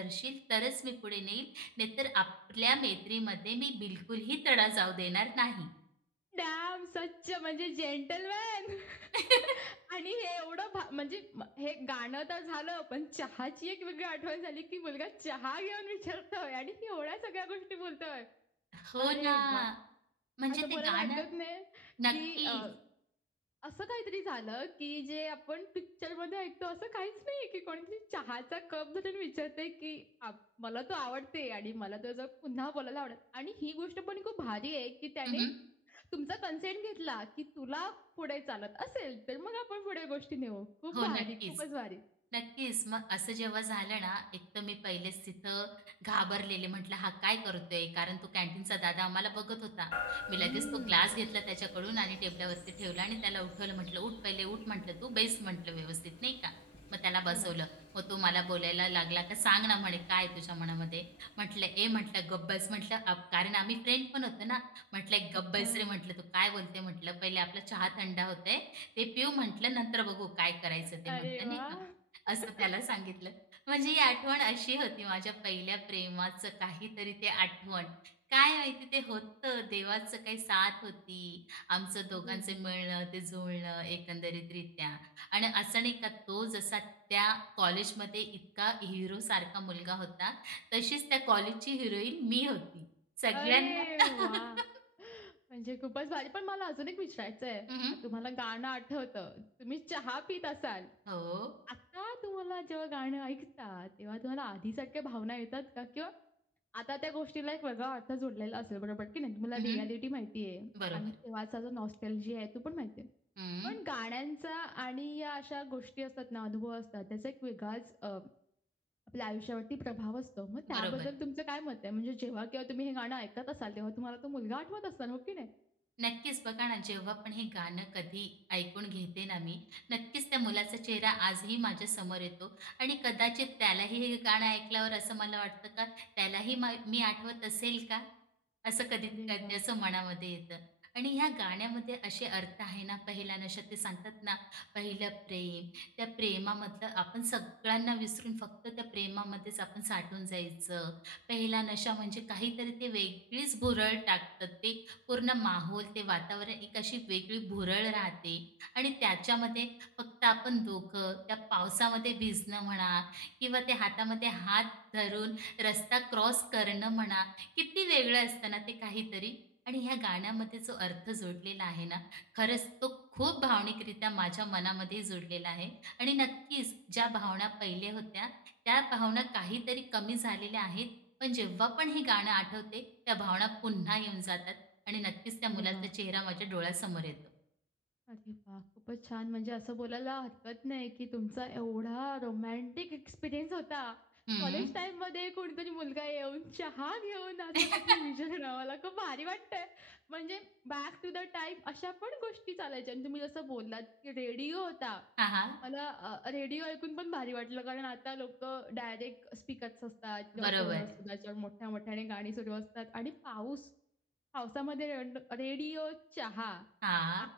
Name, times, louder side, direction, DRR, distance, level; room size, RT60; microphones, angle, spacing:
voice 1, 0.0-2.2 2.5-5.7 9.1-9.4 18.7-19.7 20.4-21.2 22.0-22.6 35.3-35.5 40.9-41.5 42.3-44.2 44.5-45.1 45.4-45.7 46.0-56.0 56.2-56.3 56.9-57.7 57.9-64.6 64.9-71.6 72.3-73.3 73.7-77.9 78.3-86.8 87.1-88.3 88.6-92.8 93.2-94.4 97.7-97.9 101.1-101.5 109.6-109.9 110.7-111.0 113.4-113.7 120.7-121.1 126.0-135.5 135.8-138.1 138.6-140.6 140.9-148.3 148.9-159.7 160.2-164.7 164.9-169.3 169.7-178.3 178.7-180.9 181.2-184.5 184.9-185.1 185.4-187.2 194.3-194.7 197.5-198.0 205.2-205.6 210.3-210.8 216.8-217.3, right 4 dB, 55° right, 6 dB, 0.9 m, -35 dB
voice 2, 6.3-9.1 9.5-18.3 19.0-19.7 20.5-22.7 23.6-35.5 35.9-42.0 50.4-51.0 57.3-57.5 65.6-65.9 71.0-71.9 72.4-72.5 73.8-73.9 82.2-82.6 93.3-94.6 95.0-97.7 98.0-100.9 101.7-106.1 106.7-113.1 113.6-118.2 119.1-125.5 139.1-139.6 185.5-185.9 188.1-194.0 194.4-205.0 205.6-213.7 214.3-216.6 217.2-217.3, left 1 dB, 10° left, 8 dB, 0.4 m, -41 dB
sound 1, 49.9-62.9, left 5 dB, 35° left, 4.0 m, -49 dB
18.0 x 7.3 x 2.4 m, 0.74 s
head